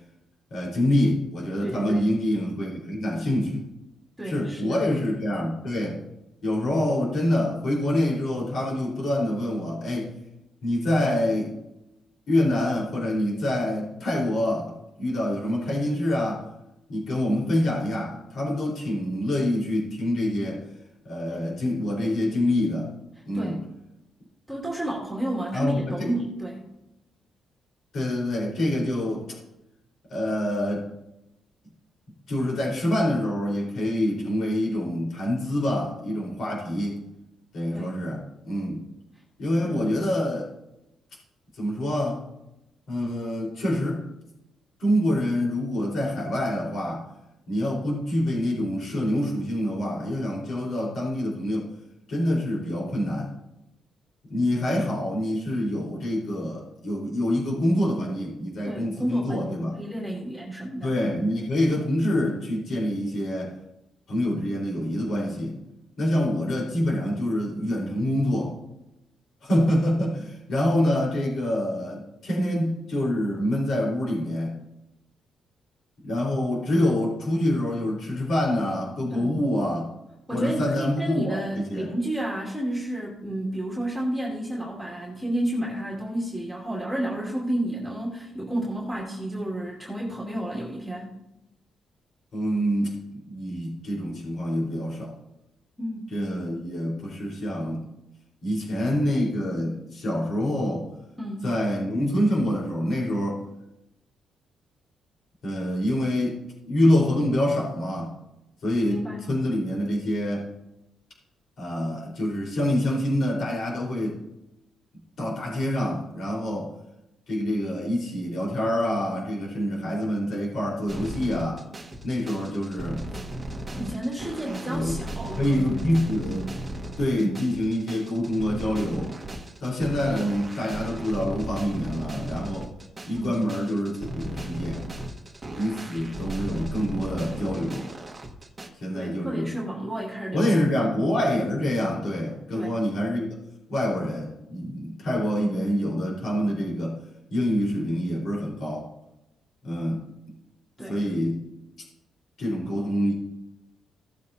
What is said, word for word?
呃经历，我觉得他们一定会很感兴趣。对，是我也是的。是这样，对，有时候真的回国内之后，他们就不断的问我，哎，你在越南或者你在泰国遇到有什么开心事啊，你跟我们分享一下，他们都挺乐意去听这些呃经我这些经历的，嗯，对，都都是老朋友嘛，他们也然后这懂你。对，对对对，这个就呃就是在吃饭的时候也可以成为一种谈资吧，一种话题，等于说对，是，嗯，因为我觉得怎么说啊，嗯，确实，中国人如果在海外的话，你要不具备那种社牛属性的话，要想交到当地的朋友，真的是比较困难。你还好，你是有这个有有一个工作的环境，你在对，公司工作环工作，对吧？境可以练练语言什么的。对，你可以和同事去建立一些朋友之间的友谊的关系。那像我这基本上就是远程工作，然后呢，这个天天就是闷在屋里面，然后只有出去的时候就是吃吃饭呐、购购对。物啊，我觉得你或者散可以跟你散步啊这的邻些。居啊，甚至是嗯，比如说商店的一些老板啊，天天去买他的东西，然后聊着聊着，说不定也能有共同的话题，就是成为朋友了。有一天，嗯，你这种情况也比较少。嗯这也不是像以前那个小时候嗯在农村生活的时候，那时候呃，因为娱乐活动比较少嘛，所以明白。村子里面的这些啊、就是乡里乡亲的，大家都会到大街上，然后这个这个一起聊天儿啊，这个甚至孩子们在一块儿做游戏啊，那时候就是以前的世界比较小，可以彼此对进行一些沟通和交流。到现在呢，大家都住到楼房里面了，然后一关门儿就是自己的世界，彼此都没有更多的交流。现在对，特别就是是网络也开始国流行。内是这样，国外也是这样，对，更何对，况你还是这个外国人，嗯，泰国里面有的他们的这个英语水平也不是很高，嗯，所对，以这种沟通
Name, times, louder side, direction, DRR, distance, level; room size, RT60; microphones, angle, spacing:
voice 1, 0.5-3.6 4.2-6.0 6.4-10.1 10.6-11.5 12.3-16.4 16.9-20.6 21.0-22.9 23.3-23.6 25.5-26.1 27.9-29.4 30.1-30.9 32.3-37.0 37.5-38.8 39.4-40.5 41.5-42.2 42.9-44.1 44.8-47.1 47.5-51.7 52.1-53.3 54.3-59.7 60.8-63.6 64.1-65.6 66.0-68.6 69.4-74.6 76.0-79.9 80.3-81.9 92.3-95.1 96.1-97.8 98.4-100.9 101.4-103.4 105.4-106.4 106.6-108.2 108.6-110.5 111.6-114.2 115.2-116.7 117.3-121.6 122.0-123.0 124.6-125.0 125.4-126.5 127.0-129.1 129.6-132.7 133.1-134.9 135.6-137.9 138.8-139.6 140.3-143.4 143.7-147.0 147.3-148.9 149.6-150.1 150.9-151.4 152.4-153.1, left 1 dB, 60° left, -3 dB, 4.3 m, -26 dB
voice 2, 1.6-2.1 4.2-4.8 23.3-23.6 24.5-26.7 37.7-38.0 39.6-39.8 58.6-61.0 79.1-79.3 80.3-91.2 95.8-96.1 101.2-101.5 108.9-109.3 109.5-109.6 123.8-125.8 126.2-126.4 127.1-127.4 133.1-133.4 138.9-140.9 142.5-142.8 150.8-151.0, right 1 dB, ahead, -5 dB, 2.5 m, -31 dB
sound 1, 120.9-138.7, right 1 dB, 20° right, 1.5 m, -36 dB
17.0 x 7.7 x 2.8 m, 0.89 s
cardioid pair, 130°, 0 cm